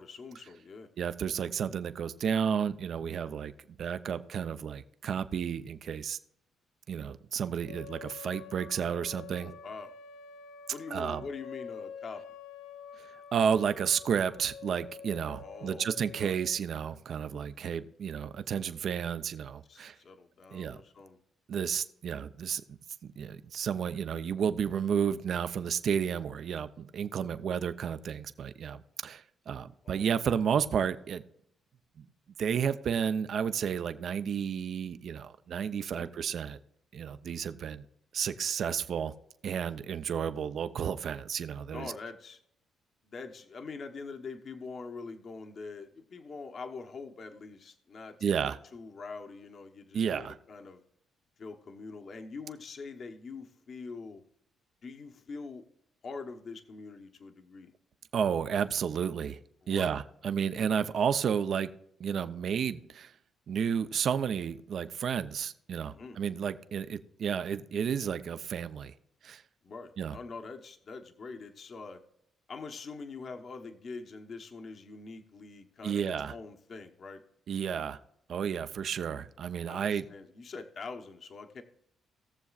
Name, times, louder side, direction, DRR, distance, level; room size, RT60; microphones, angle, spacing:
voice 1, 0.0-0.9 9.4-9.9 10.7-12.2 15.4-15.9 16.2-16.3 19.7-21.2 29.8-30.4 35.7-36.1 41.7-42.4 43.0-50.8 51.4-54.2 54.8-55.6 56.0-57.7 59.6-59.9 65.8-66.2 69.6-72.0 72.5-77.2 79.7-81.6, left 4 dB, 50° left, 5 dB, 1.0 m, -44 dB
voice 2, 1.0-6.2 6.9-9.5 10.9-11.2 13.0-20.0 20.5-20.8 21.5-22.6 23.0-31.2 32.0-32.1 32.4-36.6 36.9-37.8 38.1-39.1 39.4-41.9 48.2-48.6 49.9-50.4 58.1-59.4 59.7-61.7 62.0-63.1 63.5-68.9 69.2-69.4 70.0-70.2 75.8-76.3 77.5-78.0 78.3-80.1, right 7 dB, 60° right, 11 dB, 0.6 m, -32 dB
sound 1, 7.6-16.6, left 7 dB, 85° left, 0.5 m, -47 dB
18.5 x 7.1 x 2.4 m, 0.74 s
cardioid pair, 90°, 0 cm